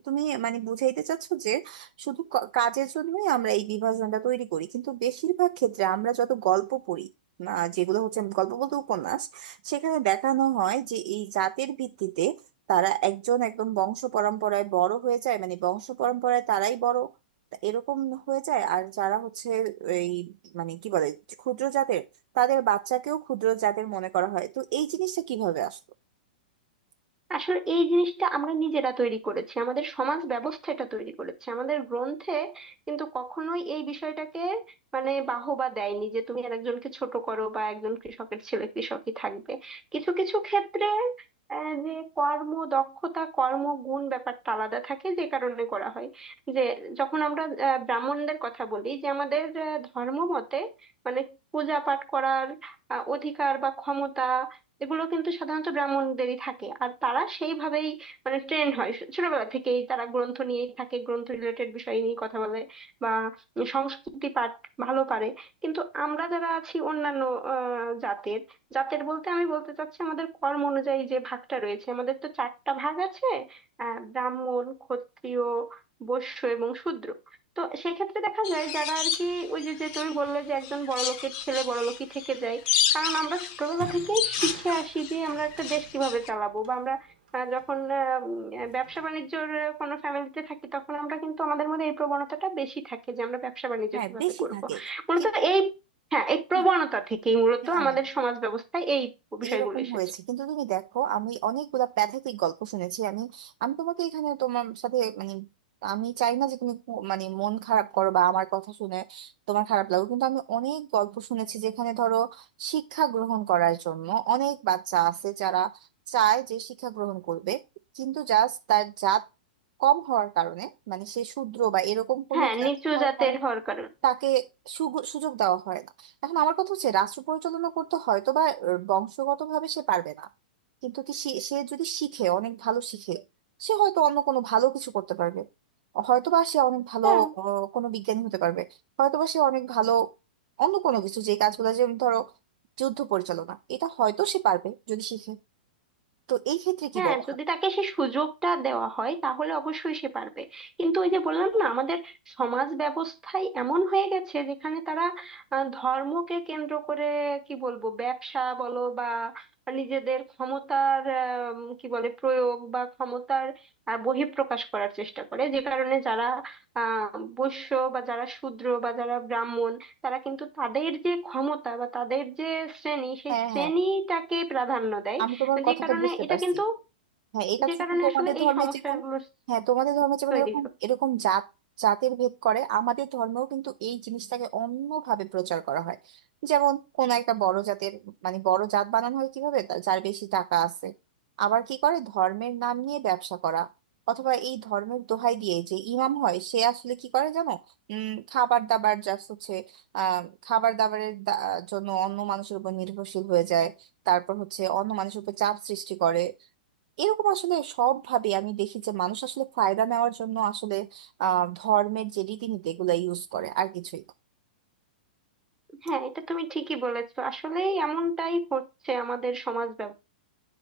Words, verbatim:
তুমি মানে বুঝাইতে চাচ্ছ যে শুধু ক- কাজের জন্যই আমরা এই বিভাজনটা তৈরি করি, কিন্তু বেশিরভাগ ক্ষেত্রে আমরা যত গল্প পড়ি, আহ, যেগুলো হচ্ছে গল্প বলতে উপন্যাস, সেখানে দেখানো হয় যে এই জাতের ভিত্তিতে তারা একজন একদম বংশ পরম্পরায় বড় হয়ে যায়, মানে বংশ পরম্পরায় তারাই বড়, তা এরকম হয়ে যায়। আর যারা হচ্ছে এই মানে কি বলে ক্ষুদ্র জাতের, তাদের বাচ্চাকেও ক্ষুদ্র জাতের মনে করা হয়। তো এই জিনিসটা কিভাবে আসলো? আসলে এই জিনিসটা আমরা নিজেরা তৈরি করেছি, আমাদের সমাজ ব্যবস্থা এটা তৈরি করেছে। আমাদের গ্রন্থে কিন্তু কখনোই এই বিষয়টাকে মানে বাহবা দেয়নি যে তুমি আর একজনকে ছোট করো বা একজন কৃষকের ছেলে কৃষকই থাকবে। কিছু কিছু ক্ষেত্রে আহ, যে কর্ম দক্ষতা কর্মগুণ ব্যাপারটা আলাদা থাকে, যে কারণে করা হয়। যে যখন আমরা আহ, ব্রাহ্মণদের কথা বলি, যে আমাদের আহ, ধর্ম মতে মানে পূজা পাঠ করার আহ, অধিকার বা ক্ষমতা এগুলো কিন্তু সাধারণত ব্রাহ্মণদেরই থাকে, আর তারা সেইভাবেই মানে ট্রেন হয় ছোটবেলা থেকেই, তারা গ্রন্থ নিয়েই থাকে, গ্রন্থ রিলেটেড বিষয় নিয়ে কথা বলে বা সংস্কৃতি পাঠ ভালো পারে। কিন্তু আমরা যারা আছি অন্যান্য আহ, জাতের জাতের বলতে আমি বলতে চাচ্ছি আমাদের কর্ম অনুযায়ী যে ভাগটা রয়েছে, আমাদের তো চারটা ভাগ আছে, আহ ব্রাহ্মণ, ক্ষত্রিয়, বৈশ্য এবং শূদ্র। তো সেক্ষেত্রে দেখা যায় যারা আর কি, ওই যে যে তুমি বললে যে একজন বড়লোকের ছেলে বড়লোকই থেকে যায়, কারণ আমরা ছোটবেলা থেকেই শিখে আসি যে আমরা একটা দেশ কিভাবে চালাবো, বা আমরা আহ, যখন আহ, উম, ব্যবসা বাণিজ্যর আহ, কোনো ফ্যামিলিতে থাকি তখন আমরা কিন্তু আমাদের মধ্যে এই প্রবণতাটা বেশি থাকে যে আমরা ব্যবসা বাণিজ্য হ্যাঁ, কিভাবে বেশি করব। থাকে। মূলত কিন্তু এই হ্যাঁ এই প্রবণতা থেকেই মূলত হ্যাঁ, হ্যাঁ, আমাদের সমাজ ব্যবস্থায় এই বিষয়গুলো এরকম এসেছে। হয়েছে। কিন্তু তুমি দেখো, আমি অনেকগুলা প্যাথেটিক গল্প শুনেছি। আমি আমি তোমাকে এখানে তোমার সাথে মানে আমি চাই না যে তুমি কো- মানে মন খারাপ করো বা আমার কথা শুনে তোমার খারাপ লাগো, কিন্তু আমি অনেক গল্প শুনেছি যেখানে ধরো শিক্ষা গ্রহণ করার জন্য অনেক বাচ্চা আছে যারা চায় যে শিক্ষা গ্রহণ করবে, কিন্তু জাস্ট তার জাত কম হওয়ার কারণে, মানে সে শূদ্র বা এরকম কোনো হ্যাঁ, জাত নিচু হওয়ার জাতের কারণে হওয়ার কারণে। তাকে সুগ- সুযোগ দেওয়া হয় না। এখন আমার কথা হচ্ছে রাষ্ট্র পরিচালনা করতে হয়তো বা আহ, বংশগতভাবে সে পারবে না, কিন্তু কি সে সে যদি শিখে, অনেক ভালো শিখে, সে হয়তো অন্য কোনো ভালো কিছু করতে পারবে। হয়তো বা সে অনেক ভালো হ্যাঁ, আহ, কোনো বিজ্ঞানী হতে পারবে। হয়তো বা সে অনেক ভালো অন্য কোনো কিছু, যে কাজগুলো যেমন ধরো যুদ্ধ পরিচালনা, এটা হয়তো সে পারবে যদি শিখে। তো এই ক্ষেত্রে কি হ্যাঁ, বলা হয়? যদি তাকে সে সুযোগটা দেওয়া হয় তাহলে অবশ্যই সে পারবে। কিন্তু ওই যে বললাম না, আমাদের সমাজ ব্যবস্থায় এমন হয়ে গেছে যেখানে তারা আহ, ধর্মকে কেন্দ্র করে কি বলবো ব্যবসা বলো বা নিজেদের ক্ষমতার আম, কি বলে প্রয়োগ বা ক্ষমতার আহ, বহিঃপ্রকাশ করার চেষ্টা করে, যে কারণে যারা আহ বৈশ্য বা যারা শূদ্র বা যারা ব্রাহ্মণ, তারা কিন্তু তাদের যে ক্ষমতা বা তাদের যে শ্রেণী সেই হ্যাঁ, হ্যাঁ, শ্রেণীটাকে প্রাধান্য দেয়। আমি তোমার যে কথাটা কারণে বুঝতে এটা পারছি। কিন্তু হ্যাঁ, এটা যে শুধু কারণে আসলে তোমাদের এই ধর্মে যেমন, সমস্যাগুলো হ্যাঁ তোমাদের ধর্মে যেমন তৈরি এরকম হয়। এরকম জাত জাতের ভেদ করে, আমাদের ধর্মেও কিন্তু এই জিনিসটাকে অন্যভাবে প্রচার করা হয়। যেমন কোন একটা বড় জাতের মানে বড় জাত বানানো হয় কিভাবে, তা- যার বেশি টাকা আছে। আবার কি করে, ধর্মের নাম নিয়ে ব্যবসা করা, অথবা এই ধর্মের দোহাই দিয়ে যে ইমাম হয় সে আসলে কি করে জানো, উম খাবার দাবার জাস্ট হচ্ছে আহ খাবার দাবারের দা- জন্য অন্য মানুষের উপর নির্ভরশীল হয়ে যায়। তারপর হচ্ছে অন্য মানুষের উপর চাপ সৃষ্টি করে। এরকম আসলে সব ভাবে আমি দেখি যে মানুষ আসলে ফায়দা নেওয়ার জন্য আসলে আহ ধর্মের যে রীতিনীতি এগুলা ইউজ করে, আর কিছুই না। হ্যাঁ, এটা তুমি ঠিকই বলেছো, আসলেই এমনটাই হচ্ছে আমাদের সমাজ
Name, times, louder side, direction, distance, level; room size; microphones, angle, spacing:
voice 1, 0.0-7.1 7.4-12.4 12.7-17.1 17.6-21.2 21.5-22.1 22.3-25.8 93.9-94.8 97.7-97.9 99.4-105.4 105.8-115.7 116.1-117.6 117.9-119.2 119.8-122.7 122.9-123.4 124.0-130.3 130.8-133.2 133.6-135.5 135.9-138.7 139.0-140.1 140.6-142.3 142.8-145.4 146.3-147.2 173.3-173.7 175.2-176.4 177.3-177.8 178.0-179.0 179.5-181.5 181.8-190.9 191.4-193.7 194.1-197.6 197.9-206.3 207.0-214.0, right 12 dB, 55° right, 0.4 m, -27 dB
voice 2, 27.3-34.7 34.9-41.1 41.5-50.7 51.0-68.4 68.7-77.2 77.6-87.1 87.3-95.7 96.1-99.9 122.3-123.9 137.0-137.3 146.9-176.8 177.7-179.2 180.3-180.6 215.8-219.9, right 4 dB, 10° right, 0.9 m, -29 dB
sound 1, 78.4-80.3 80.6-86.3, left 10 dB, 45° left, 0.7 m, -31 dB
sound 2, 83.1-83.2 83.7-88.2 88.6-89.6, right 6 dB, 75° right, 1.0 m, -46 dB
9.6 x 3.9 x 3.3 m
hypercardioid pair, 140°, 5 cm